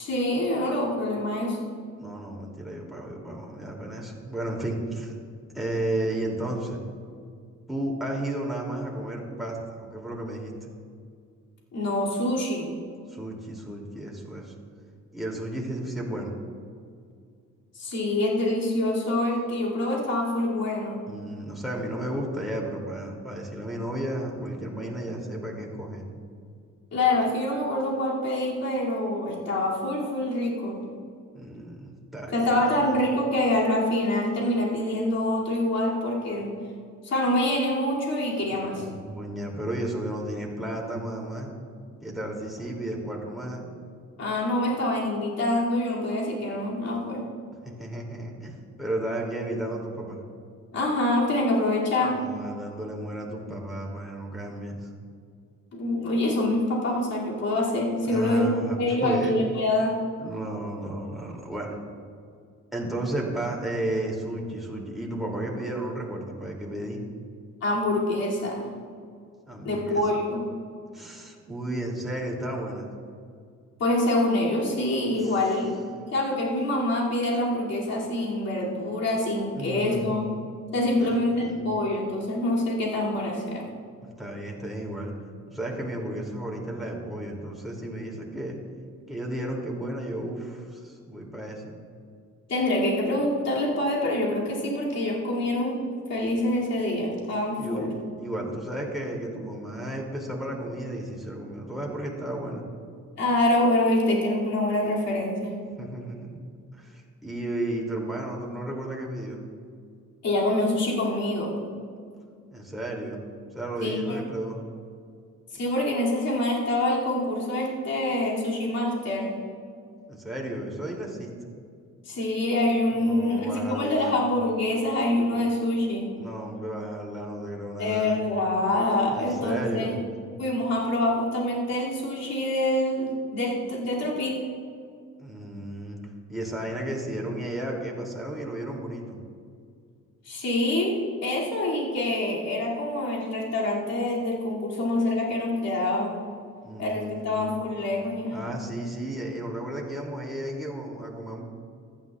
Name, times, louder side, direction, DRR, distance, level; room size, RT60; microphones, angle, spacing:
voice 1, 0.0-1.6 11.7-12.7 17.8-21.0 26.9-30.8 32.3-36.5 37.0-38.8 44.2-47.2 50.7-52.2 55.7-60.0 67.6-68.6 69.6-70.4 73.8-75.8 76.1-80.3 80.7-83.6 92.5-95.8 96.1-97.9 103.2-105.6 110.2-111.5 113.8-114.2 115.5-119.3 122.0-126.1 127.8-130.0 130.4-134.4 140.2-146.1 146.8-148.6, left 1 dB, 55° left, -5 dB, 2.6 m, -26 dB
voice 2, 2.0-5.1 5.5-6.8 7.7-10.7 13.1-14.5 15.1-16.4 21.1-26.0 31.3-33.0 38.4-41.5 42.0-43.7 47.6-50.2 52.0-54.9 58.0-59.4 60.2-61.8 62.7-67.0 69.5-70.0 70.9-72.9 75.2-75.4 79.5-80.2 81.0-81.7 84.2-85.1 85.5-88.6 89.1-91.7 97.6-97.8 98.2-102.6 105.8-106.4 106.7-109.4 112.5-113.2 113.5-114.6 120.1-121.3 122.9-124.1 125.3-125.4 126.1-128.2 129.1-130.0 135.2-136.0 136.3-139.2 146.6-147.6 148.3-151.4, right 1 dB, ahead, -2 dB, 2.6 m, -33 dB
15.0 x 10.5 x 2.4 m, 2.2 s
cardioid pair, 90°, 30 cm